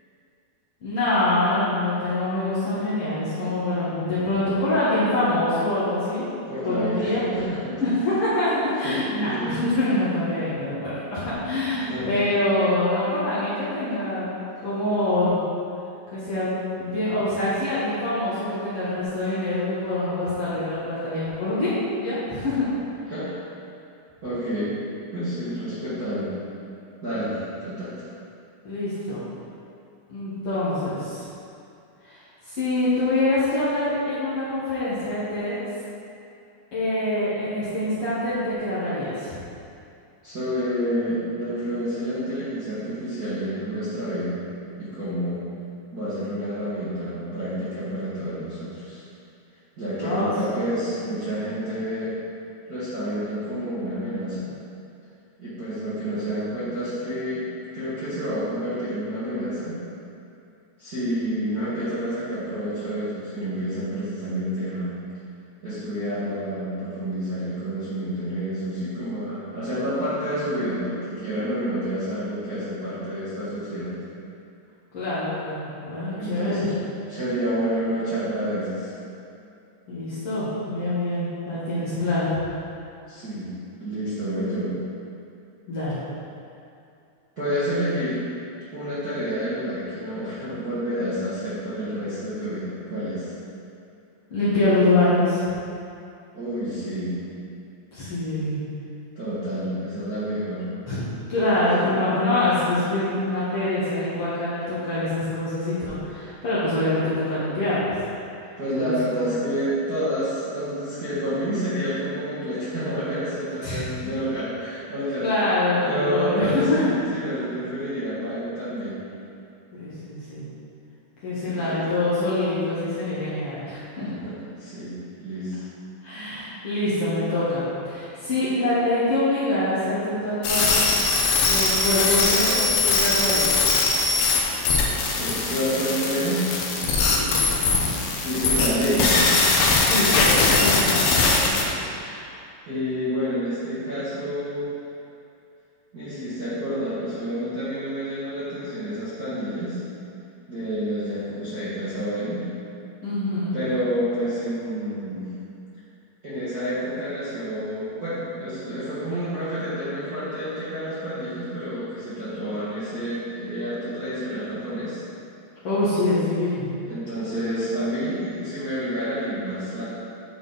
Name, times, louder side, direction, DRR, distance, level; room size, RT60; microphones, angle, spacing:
voice 1, 0.8-6.3 6.6-7.2 7.8-14.3 14.6-15.4 16.1-16.5 16.8-22.7 28.6-29.2 30.1-31.3 32.0-32.2 32.5-35.5 36.7-39.4 50.0-50.3 74.9-76.7 79.9-82.4 85.7-86.0 94.3-95.4 97.9-98.6 100.9-101.0 101.3-108.0 108.8-109.3 113.6-113.9 115.2-116.9 119.7-120.4 121.2-124.1 126.0-130.8 131.4-133.6 137.1-137.3 137.7-137.9 139.8-141.7 142.0-142.3 153.0-153.6 165.6-166.7, left 2 dB, 55° left, -12 dB, 1.9 m, -25 dB
voice 2, 6.5-7.9 8.8-9.0 9.2-9.6 11.9-12.2 23.1-23.3 24.2-24.8 25.1-26.3 27.0-28.0 40.2-44.4 44.8-45.4 45.9-49.0 49.8-52.1 52.7-54.5 55.4-57.5 57.7-59.8 60.8-65.0 65.6-73.9 76.2-76.8 77.1-78.9 83.1-83.5 83.8-84.7 87.4-88.2 88.7-93.3 96.3-97.2 99.1-100.6 101.8-101.9 108.5-115.3 115.8-119.0 121.3-121.9 124.0-125.6 135.1-136.4 138.2-139.3 142.6-144.6 145.9-149.8 150.5-152.4 153.5-155.3 156.2-165.0 166.8-169.8, equal, 45° right, -14 dB, 1.2 m, -29 dB
sound 1, 130.4-141.6, left 3 dB, 75° left, 2.3 m, -21 dB
9.3 x 4.3 x 4.0 m, 2.6 s
omnidirectional pair, 4.1 m